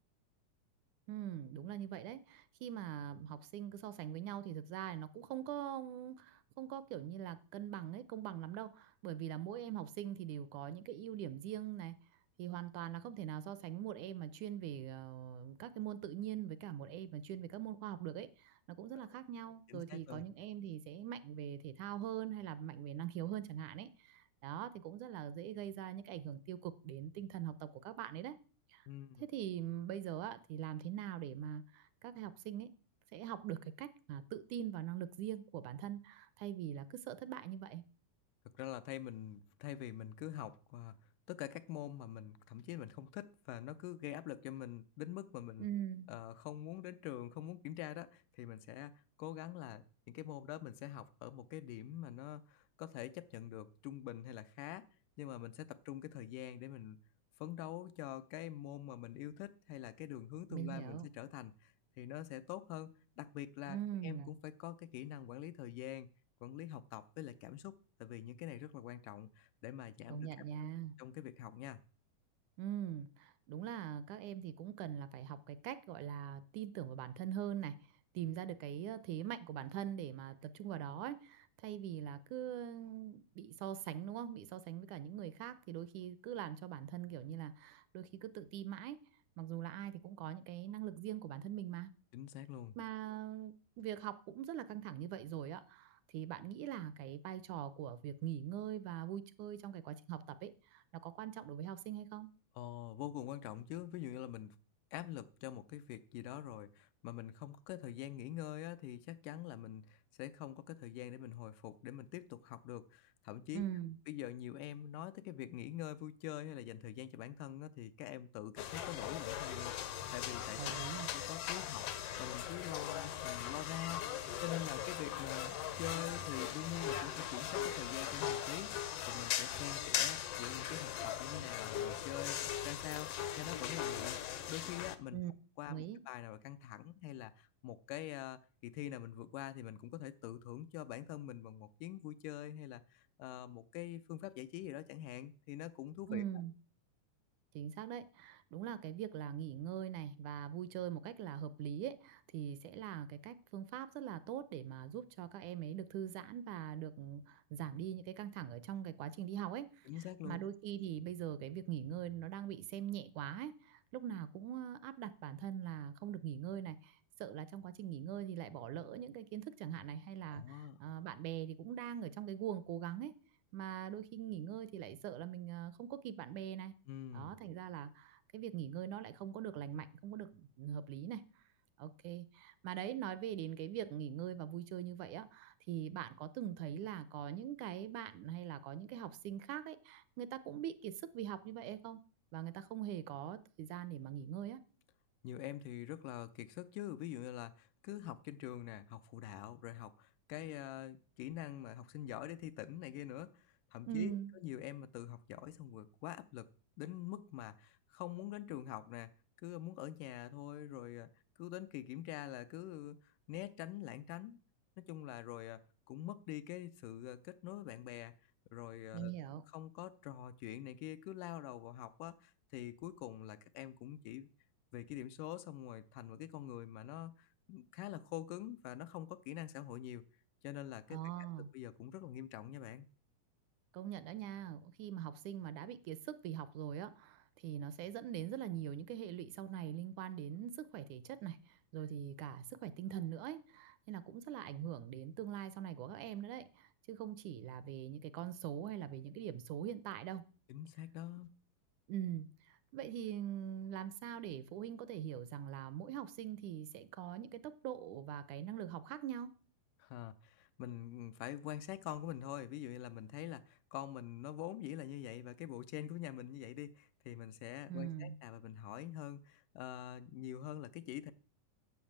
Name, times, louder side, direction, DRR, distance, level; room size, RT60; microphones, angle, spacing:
voice 1, 1.1-12.0 12.4-28.4 28.7-28.9 29.2-32.7 33.1-37.8 45.6-46.1 60.5-61.1 63.7-64.3 70.1-70.9 72.6-77.8 78.1-89.0 89.4-91.9 92.8-102.3 113.5-114.0 120.6-121.1 135.1-135.3 135.7-136.0 146.1-146.5 147.5-159.9 160.3-173.1 173.5-176.7 177.1-181.2 181.8-192.0 192.3-194.6 203.9-204.3 218.9-219.4 230.9-231.5 233.7-250.2 251.9-259.3 267.7-268.2, right 11 dB, 75° right, 15 dB, 2.1 m, -43 dB
voice 2, 19.7-20.2 28.9-29.2 38.6-41.0 41.3-45.7 46.1-49.8 50.1-54.8 55.2-57.0 57.4-63.8 64.0-66.1 66.4-70.4 71.0-71.8 92.1-92.8 102.6-104.6 104.9-113.7 114.1-120.8 121.1-133.1 133.4-134.2 134.5-135.2 135.6-146.2 159.9-160.4 170.3-170.8 176.9-177.4 195.2-206.5 206.8-209.1 209.4-211.1 211.4-214.4 214.8-218.2 218.5-219.1 219.5-224.3 224.7-230.0 230.4-231.0 231.5-232.9 250.5-251.3 259.8-271.1, left 13 dB, 90° left, 11 dB, 2.3 m, -45 dB
sound 1, 118.6-135.0, left 10 dB, 70° left, 1.5 m, -40 dB
10.5 x 7.2 x 7.3 m, 0.40 s
omnidirectional pair, 3.6 m